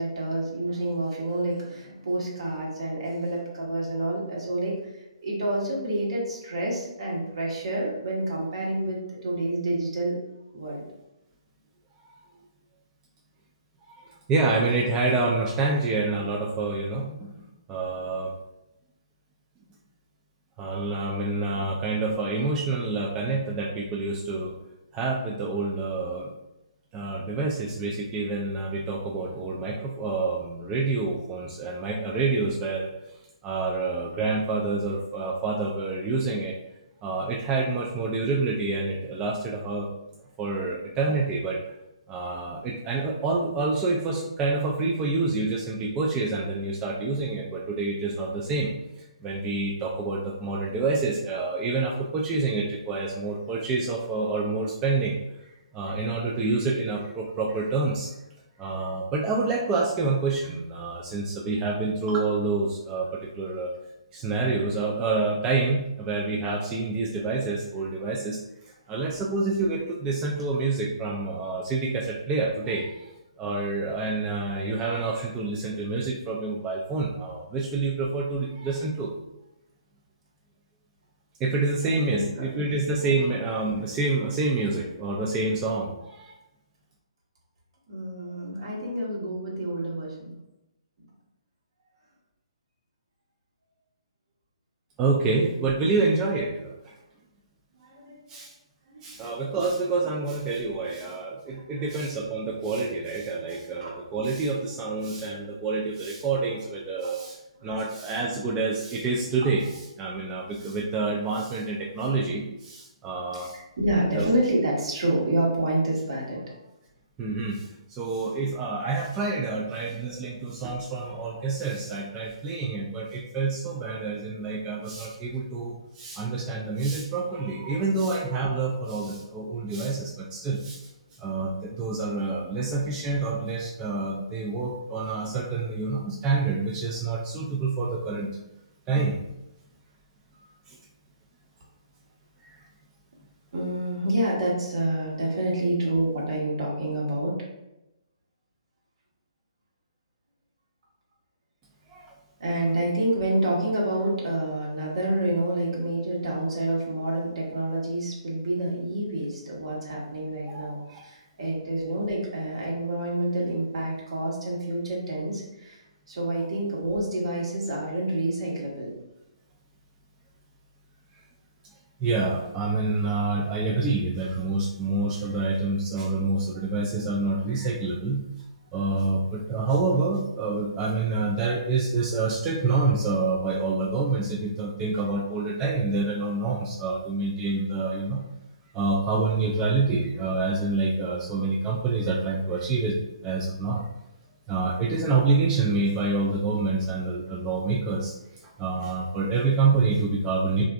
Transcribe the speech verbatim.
letters using of you know like postcards and envelope covers and all. So like it also created stress and pressure when comparing with today's digital world. Yeah, I mean, it had a nostalgia and a lot of, uh, you know, uh, uh, I mean, uh, kind of uh, emotional uh, connect that people used to have with the old uh, uh, devices. Basically, when uh, we talk about old micro um, radio phones and mic- uh, radios where our uh, grandfathers or uh, father were using it, uh, it had much more durability and it lasted uh, for eternity. But uh, it and al- also it was kind of a free for use. You just simply purchase and then you start using it. But today it is not the same. When we talk about the modern devices, uh, even after purchasing it requires more purchase of uh, or more spending uh, in order to use it in a pro- proper terms. Uh, but I would like to ask you one question. Uh, since we have been through all those uh, particular uh, scenarios or uh, time where we have seen these devices, old devices, uh, let's suppose if you get to listen to a music from a C D cassette player today, or and uh, you have an option to listen to music from your mobile phone, uh, which will you prefer to listen to? If it is the same, yes, if it is the same, um, same, same music or the same song. Mm, I think I will go with the older version. Okay, but will you enjoy it? Uh, because because I'm going to tell you why. Uh, it, it depends upon the quality, right? Uh, like uh, the quality of the sounds and the quality of the recordings with uh, not as good as it is today. I mean, uh, with, with the advancement in technology. Uh, Yeah, uh, definitely that's true. Your point is valid. hmm So if uh, I have tried uh, tried listening to songs from all cassettes, I tried playing it, but it felt so bad, as in like I was not able to understand the music properly. Even though I have love for all the old devices, but still, uh, th- those are uh, less efficient or less. Uh, they work on a certain you know standard, which is not suitable for the current time. Mm, yeah, that's uh, definitely true. What are you talking about? And I think when talking about uh, another, you know, like major downside of modern technologies will be the e-waste, what's happening right now. It is, you know, like uh, environmental impact, cost, and future tense. So I think most devices aren't recyclable. Yeah, I mean, uh, I agree that most most of the items or most of the devices are not recyclable. Uh, but uh, however, uh, I mean, uh, there is this uh, strict norms uh, by all the governments. If you th- think about older time, there are no norms uh, to maintain the you know uh, carbon neutrality, uh, as in like uh, so many companies are trying to achieve it as of now. Uh, it is an obligation made by all the governments and the, the lawmakers uh, for every company to be carbon neutral.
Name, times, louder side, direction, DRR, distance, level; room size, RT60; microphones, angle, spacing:
voice 1, 0.0-4.8 5.2-10.2 10.5-10.8 81.8-82.3 82.7-82.8 87.9-90.4 97.8-98.2 98.9-99.0 101.5-101.6 103.8-103.9 107.6-107.9 113.5-116.4 120.0-120.2 143.5-147.4 152.4-165.8 166.1-168.9, right 1 dB, 60° right, -4 dB, 1.1 m, -28 dB
voice 2, 14.0-17.3 17.7-18.3 20.6-24.5 24.9-26.3 26.9-32.9 33.4-36.5 37.0-39.9 40.4-41.6 42.1-48.7 49.2-55.2 55.7-58.1 58.6-63.7 64.1-68.4 68.9-73.1 73.4-79.1 81.4-86.4 95.0-96.9 98.3-98.5 99.0-107.4 107.6-113.6 114.1-114.3 117.2-130.8 131.2-138.3 138.9-139.2 140.7-140.8 151.9-152.1 160.5-161.0 172.0-178.2 178.7-188.2 188.7-192.9 193.2-193.8 194.5-198.1 198.6-200.6, right 3 dB, 20° right, -3 dB, 0.3 m, -27 dB
3.3 x 2.4 x 2.4 m, 0.91 s
figure-of-eight pair, 135°, 3 cm